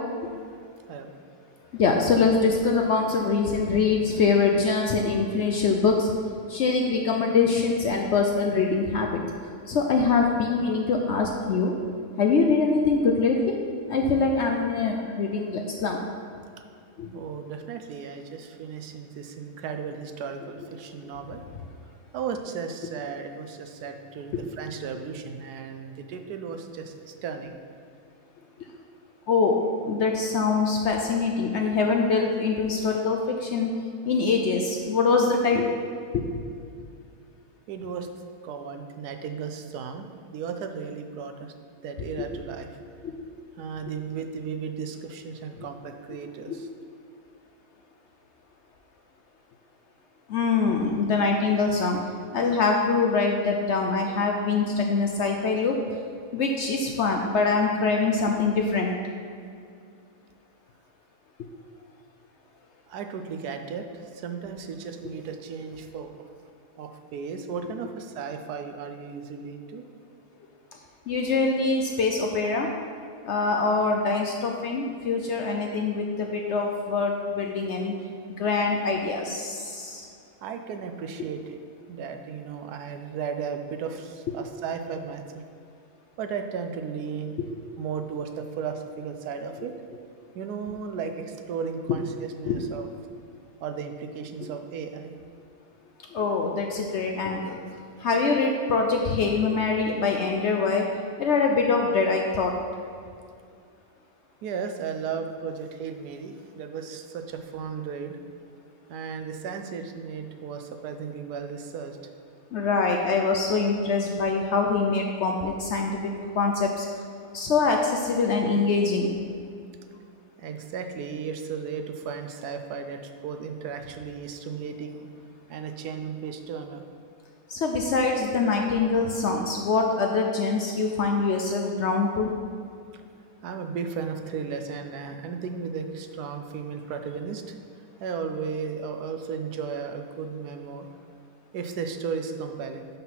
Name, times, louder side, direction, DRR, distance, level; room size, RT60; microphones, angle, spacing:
voice 1, 1.7-6.1 6.5-9.2 9.7-11.7 12.2-13.5 13.9-16.0 17.0-17.1 24.3-24.4 29.3-29.6 29.9-33.7 34.1-35.7 36.1-36.3 42.2-42.3 43.0-43.2 46.5-46.6 50.3-52.0 52.3-55.8 56.3-58.9 71.1-72.7 73.2-77.9 78.4-80.1 87.4-87.5 92.4-92.6 94.4-94.5 96.1-97.6 98.0-100.9 101.2-102.5 112.5-116.9 117.3-119.1 127.5-132.3, left 4 dB, 65° left, 2 dB, 0.7 m, -24 dB
voice 2, 17.1-21.4 22.1-27.6 37.7-38.1 38.4-41.5 41.8-42.8 43.6-46.7 62.9-66.3 66.8-69.8 80.4-81.6 81.9-85.2 86.2-87.3 87.8-89.7 90.3-92.9 93.6-95.1 104.4-108.2 108.9-112.0 120.4-125.1 125.5-126.9 133.4-137.6 138.0-140.9 141.5-142.9, right 6 dB, 85° right, 7 dB, 1.2 m, -35 dB
5.6 x 5.5 x 5.8 m, 2.2 s
omnidirectional pair, 1.6 m